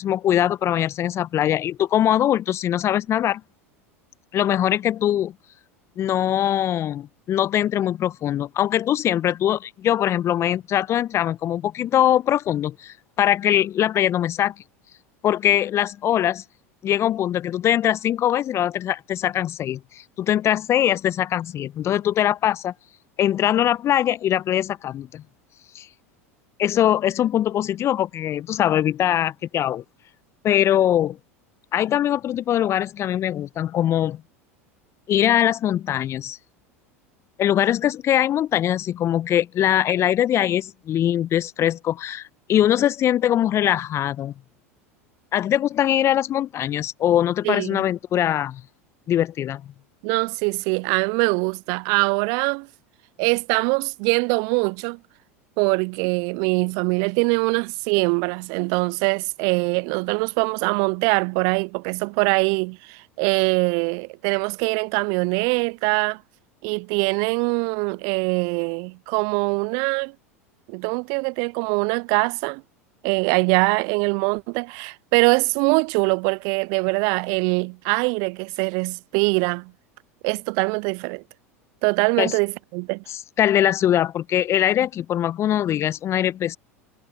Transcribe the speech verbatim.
muchísimo cuidado para bañarse en esa playa. Y tú como adulto, si no sabes nadar, lo mejor es que tú no, no te entres muy profundo. Aunque tú siempre, tú, yo por ejemplo, me trato de entrarme como un poquito profundo para que la playa no me saque. Porque las olas llega a un punto que tú te entras cinco veces y luego te, te sacan seis. Tú te entras seis y ellas te sacan siete. Entonces tú te la pasas entrando a la playa y la playa sacándote. Eso es un punto positivo porque, tú sabes, evita que te ahogues. Pero hay también otro tipo de lugares que a mí me gustan, como ir a las montañas. En lugares que, que hay montañas, así como que la, el aire de ahí es limpio, es fresco, y uno se siente como relajado. ¿A ti te gustan ir a las montañas o no te parece una Sí. aventura divertida? No, sí, sí, a mí me gusta. Ahora estamos yendo mucho porque mi familia tiene unas siembras, entonces eh, nosotros nos vamos a montear por ahí, porque eso por ahí eh, tenemos que ir en camioneta y tienen eh, como una, tengo un tío que tiene como una casa eh, allá en el monte, pero es muy chulo porque de verdad el aire que se respira es totalmente diferente, totalmente Es diferente. es que el de la ciudad, porque el aire aquí, por más que uno diga, es un aire pesado.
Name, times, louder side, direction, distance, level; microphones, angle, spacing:
voice 1, 0.0-3.4 4.3-5.3 6.0-14.5 15.2-16.4 16.8-22.7 23.2-25.2 25.7-25.9 26.6-29.8 30.4-31.2 31.7-34.2 35.1-36.4 37.4-44.3 45.3-48.6 49.1-49.6 82.2-82.3 83.1-86.6, left 11 dB, 35° left, 1.0 m, -22 dB
voice 2, 47.4-47.8 50.0-52.7 53.2-55.0 55.6-66.2 66.6-70.1 70.7-72.6 73.0-79.7 80.2-81.2 81.8-83.0, right 37 dB, 50° right, 0.4 m, -23 dB
figure-of-eight pair, 80°, 8 cm